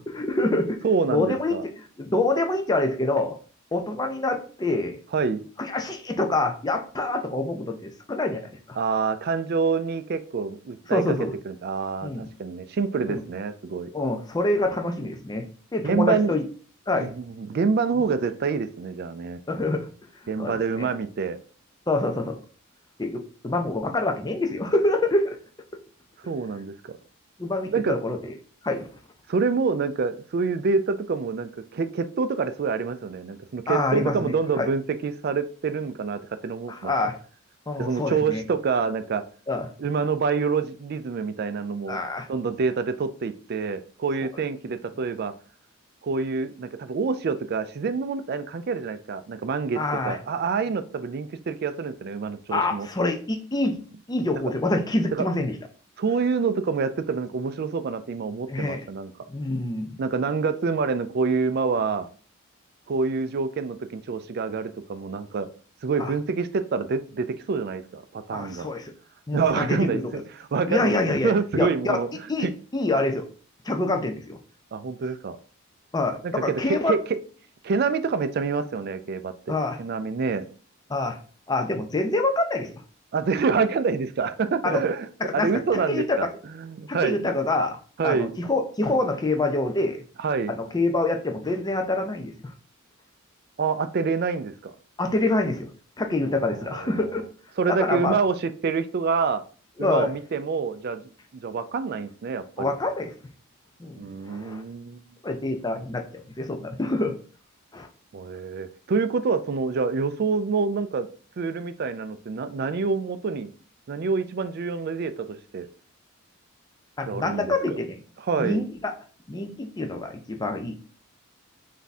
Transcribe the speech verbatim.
そうなんどうですか。でもいいって、どうでもいいっちゃあれですけど、大人になって、はい。悔しいとか、やったーとか思うことって少ないじゃないですか。ああ、感情に結構訴えかそうそうそう。けてくるんだ。ああ、確うん。かにね、シンプルですうんね、すごい。うん、それが楽しみですね。で、友現場に、達とい、はい。現場の方が絶対いいですね、じゃあね。現そう場で馬ですね。見て。そうそうそうそう。で、う馬も分かるわけねえんですよ。そうなんですか。馬見てるとなんか、ころで、はい。それもなんかそういうデータとかもなんかけ血統とかですごいありますよね。なんかその血ああ、あり統とかもどますね。はい。んどん分析されてるのかなって勝手に思ってました。はい。で、うん、その調子そうですね。とか、なんかうん。あ馬のバイオロジリズムみたいなのもあ、どんどんデータで取っていって、こういうそうなんです。天気で例えば、こういう、なんか多分大潮とか自然のものってああいうの関係あるじゃないですか。なんか満月とか、ああああいうのって多分リンクしてる気がするんですよね、馬の調子ああ、も。それ、いい、いい、いい情だから、報です。私気づきだからませんでした。そういうのとかもやってたらなんか面白そうかなって今思ってました、ええ、なんか。うん。なんか何月生まれのこういう馬は、こういう条件の時に調子が上がるとかもなんか、すごい分あ、析してったら出出てきそうじゃないですか、パターあ、ンが。そうです。いや、わか出てくると思います。んないですよ。わいかんない。やいやいやいや、すいや、いや、ごいもう、いい、いい、いいあれですよ。着眼点ですよ。あ、本当ですか。はい。だからなんかけど、け、け、競馬、け、毛並みとかめっちゃ見ますよね、競馬って。毛あ並みね。あ、ああ、でも全然わかんないですわ。あ、全然わかんないですか。あの、なんか、あれ嘘なんですか、武豊、なんですか。武はい。豊が、あの、はい。地方、地方の競馬場で、はい。あの、競馬をやっても全然当たらないんですよ。あ、当てれないんですか。当てれないんですよ。武豊ですら。ああ、それだけだからま馬を知ってる人があ、馬を見ても、じゃあ、じゃあ分かんないんですね、やっぱり。わかんないですね。ううーん。ん。これデータになっちゃうんですね、そうなると。えーということは、その、じゃあ予想のなんかツールみたいなのってな、何を元に、何を一番重要なデータとしてあの、やるなんだかんんですか。で言ってね、はい。人気が、人気っていうのが一番いい、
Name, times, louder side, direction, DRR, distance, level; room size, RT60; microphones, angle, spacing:
voice 1, 0.0-0.8 1.1-3.4 3.7-5.0 5.6-8.8 10.9-11.3 12.0-12.3 13.1-13.2 13.9-16.4 16.9-17.1 19.5-19.9 20.4-20.9 21.9-22.4 23.0-25.4 27.4-28.3 28.6-28.9 33.7-34.7 36.7-37.2 37.7-38.4 39.5-39.7 41.9-42.3 49.8-50.2 52.5-53.8 54.1-55.6 58.5-58.9 59.3-60.0 66.0-66.1 68.3-68.9 69.3-70.2 70.7-72.0 72.3-73.3 73.6-74.4 75.9-77.0 79.5-79.8 80.9-81.2 81.5-82.8 84.6-84.8 85.2-86.2 86.9-87.8 88.0-90.0 90.5-92.5 95.0-95.7 96.0-97.3 97.7-98.2 99.8-100.1 102.6-103.1 103.8-104.6 105.2-107.2 107.7-107.9 117.0-118.0 118.4-118.9 119.3-120.7, left 2 dB, 20° left, 5 dB, 0.5 m, -26 dB
voice 2, 0.8-1.6 5.1-5.5 8.8-11.2 11.5-13.9 15.8-16.3 17.0-19.4 20.3-21.4 26.3-26.9 27.7-28.0 29.3-36.9 37.8-39.2 39.8-42.0 42.3-45.3 46.0-52.9 55.2-55.3 56.0-59.1 60.0-62.1 62.9-65.5 65.8-68.7 69.3-70.2 70.5-72.1 72.4-72.5 74.7-75.4 76.2-77.0 77.6-80.4 83.1-85.1 85.3-86.3 86.5-87.2 88.0-88.3 90.2-90.5 93.6-94.7 96.3-97.0 97.6-99.4 99.8-102.7 104.0-105.0 108.1-111.1 111.4-113.5 113.9-115.7 117.1-117.5 118.2-118.6, right 5 dB, 50° right, 11 dB, 0.3 m, -27 dB
3.5 x 2.7 x 4.0 m, 0.41 s
head